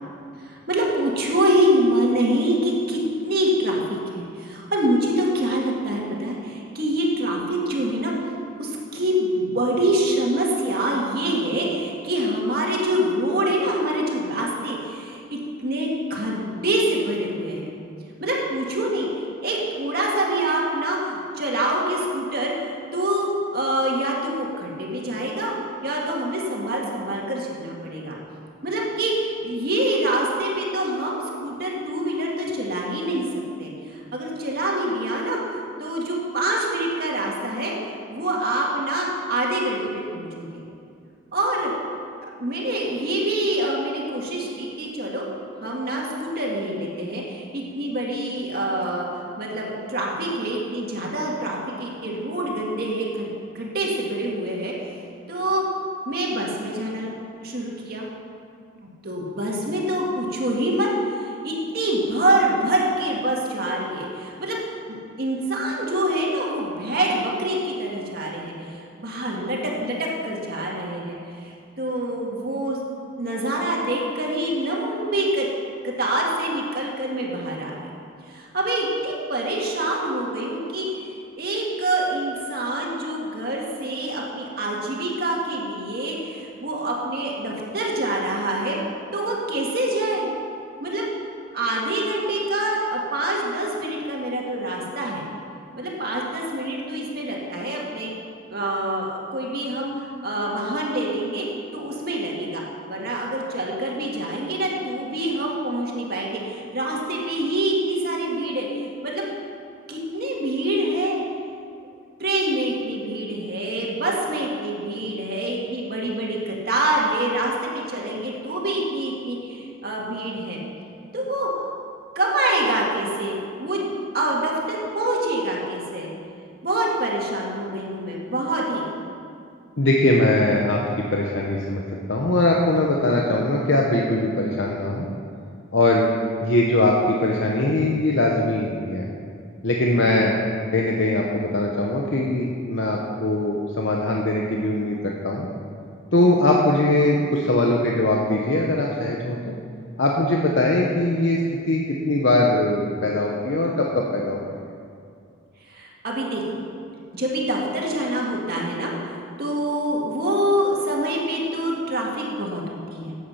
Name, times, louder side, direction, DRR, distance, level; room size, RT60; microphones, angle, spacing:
voice 1, 0.4-8.1 8.6-17.7 18.2-25.5 25.8-28.2 28.6-33.3 33.6-35.4 35.8-37.8 38.1-40.6 41.3-41.7 42.2-45.3 45.6-49.1 49.4-54.8 55.3-55.6 56.1-57.1 57.4-58.0 59.0-60.9 61.2-72.8 73.2-75.5 75.8-77.9 78.3-88.8 89.1-90.3 90.8-91.1 91.5-95.3 95.8-98.1 98.5-101.5 101.7-109.2 109.9-111.2 112.2-120.6 121.1-121.5 122.2-126.1 126.6-128.9 135.8-136.1 139.8-140.2 146.2-146.5 155.7-156.7 157.1-158.9 159.4-163.2, right 1 dB, 55° right, -2 dB, 2.0 m, -25 dB
voice 2, 129.8-131.8 132.1-135.1 135.7-136.1 136.4-139.0 139.6-140.3 140.7-145.5 146.1-149.5 150.0-151.4 151.7-154.5, left 2 dB, 80° left, -1 dB, 0.9 m, -21 dB
13.5 x 8.4 x 5.7 m, 2.3 s
head